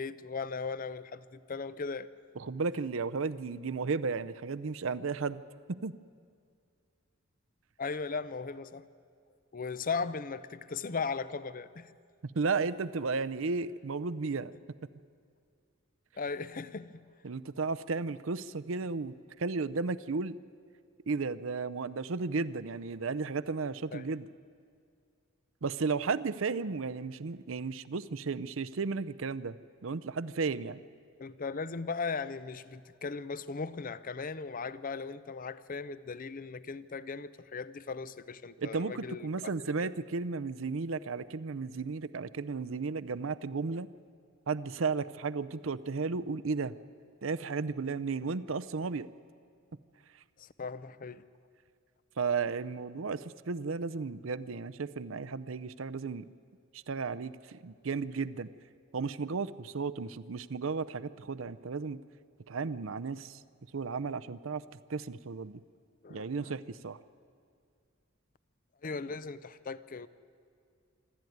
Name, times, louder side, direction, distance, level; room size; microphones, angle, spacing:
voice 1, 0.0-2.1 7.8-8.9 9.5-11.9 16.2-17.1 23.9-24.1 31.2-39.3 39.8-39.9 50.4-51.2 66.0-66.6 68.8-70.1, left 4 dB, 40° left, 0.6 m, -38 dB
voice 2, 2.4-5.4 5.7-5.9 12.4-14.5 17.2-20.4 21.1-24.3 25.6-29.6 29.8-30.8 38.6-43.9 44.5-46.8 47.2-49.1 52.2-56.3 56.7-58.5 58.9-62.0 62.5-63.4 63.7-64.6 64.9-65.6 66.1-67.0, right 4 dB, 70° right, 0.6 m, -34 dB
26.0 x 13.5 x 9.4 m
head